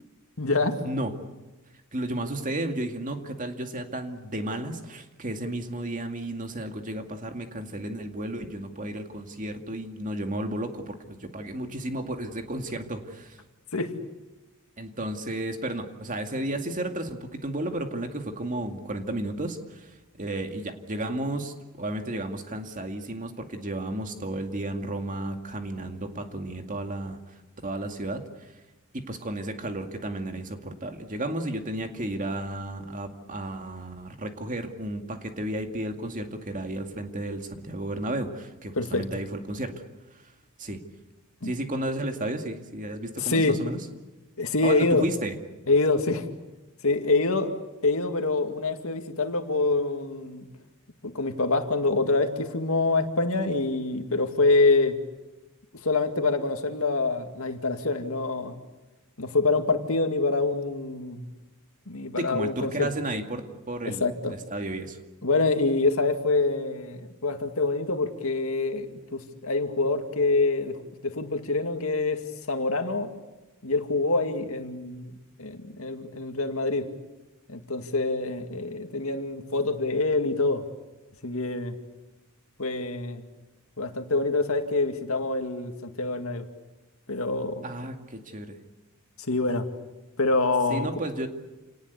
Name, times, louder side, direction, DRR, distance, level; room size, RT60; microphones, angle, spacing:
voice 1, 0.4-0.8 13.7-13.9 38.8-39.1 41.4-41.5 43.2-43.6 44.4-45.0 45.7-46.3 46.8-47.5 47.8-50.5 51.0-55.0 55.8-58.6 59.2-61.3 61.9-62.9 63.8-64.3 65.2-73.1 73.6-76.9 77.5-80.6 81.2-81.8 82.6-83.2 83.8-86.5 87.1-87.6 89.3-89.7 90.2-90.9, left 3 dB, 70° left, 6 dB, 2.2 m, -26 dB
voice 2, 1.9-13.4 14.8-28.5 28.9-39.7 40.1-40.2 40.6-40.8 41.4-43.8 44.6-45.4 62.2-65.0 87.6-88.6 90.7-91.3, right 1 dB, 35° right, 5 dB, 2.2 m, -33 dB
28.5 x 19.0 x 8.4 m, 1.1 s
head